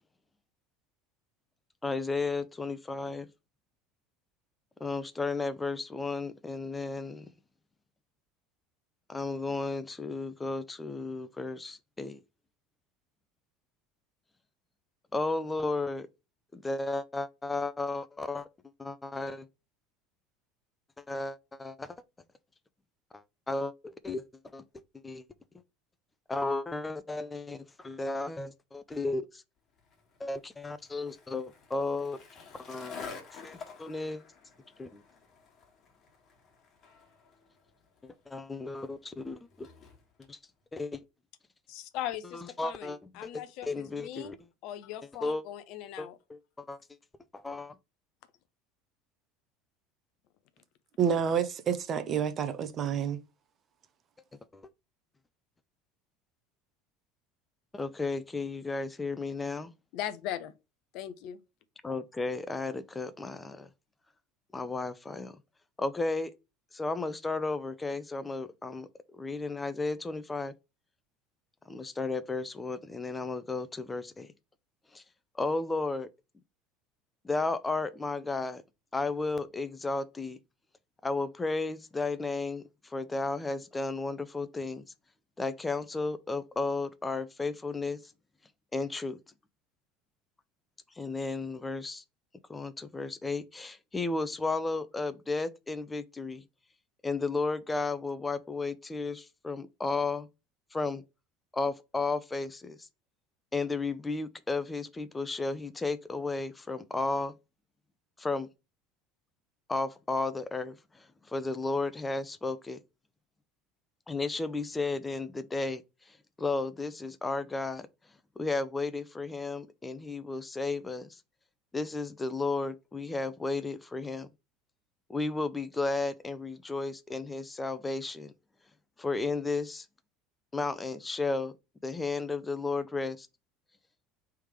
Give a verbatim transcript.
Isaiah twenty-five, um, starting at verse one, and then I'm going to go to verse eight. O Lord, thou art my God. I will exalt thee. I will praise thy name, for thou hast done things. Thy counsels of old are faithfulness and truth. I'm going to go to verse eight. Sorry, Sister Carmen. I'm not sure if it's me or your phone going in and out. No, it's it's not you. I thought it was mine. Okay, can you guys hear me now? That's better. Thank you. Okay, I had to cut my my Wi-Fi on. Okay, so I'm gonna start over. Okay, so I'm gonna I'm reading Isaiah twenty-five. I'm gonna start at verse one, and then I'm gonna go to verse eight. O Lord, thou art my God. I will exalt thee. I will praise thy name, for thou hast done wonderful things. Thy counsel of old are faithfulness and truth. And then verse going to verse eight. He will swallow up death in victory, and the Lord God will wipe away tears from all from off all faces. And the rebuke of his people shall he take away from all from off all the earth, for the Lord has spoken. And it shall be said in the day, Lo, this is our God. We have waited for him, and he will save us. This is the Lord. We have waited for him. We will be glad and rejoice in his salvation. For in this mountain shall the hand of the Lord rest.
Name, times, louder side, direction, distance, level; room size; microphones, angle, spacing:
voice 1, 1.8-3.3 4.8-7.3 9.1-12.2 15.1-16.1 16.5-18.5 18.8-19.5 21.0-22.0 23.1-24.3 24.5-24.6 25.0-25.2 26.3-29.4 30.2-32.2 32.7-32.9 33.3-34.2 34.8-35.0 38.0-39.7 40.3-40.4 40.7-41.0 42.3-44.4 45.2-45.4 46.0-46.8 47.3-47.8 54.5-54.7 57.7-59.7 61.8-63.7 64.5-65.4 65.8-66.3 66.7-70.5 71.7-74.3 74.9-75.0 75.4-76.1 77.2-78.6 78.9-80.4 81.0-84.8 85.4-88.0 88.7-89.2 91.0-92.0 92.5-96.4 97.0-100.3 100.7-101.0 101.5-102.8 103.5-107.3 108.2-108.5 109.7-112.8 114.1-115.8 116.1-117.9 118.4-121.2 121.7-124.3 125.1-128.3 129.0-129.9 130.5-131.5 131.8-133.3, left 3 dB, 15° left, 0.6 m, -33 dB
Skateboard, 29.8-40.3, left 5 dB, 40° left, 1.6 m, -50 dB
voice 2, 41.7-44.3 44.6-46.2 59.9-60.5 60.9-61.4, left 11 dB, 55° left, 0.6 m, -39 dB
voice 3, 51.0-53.2, right 7 dB, 40° right, 0.7 m, -28 dB
3.5 x 3.2 x 4.7 m
figure-of-eight pair, 70°, 0 cm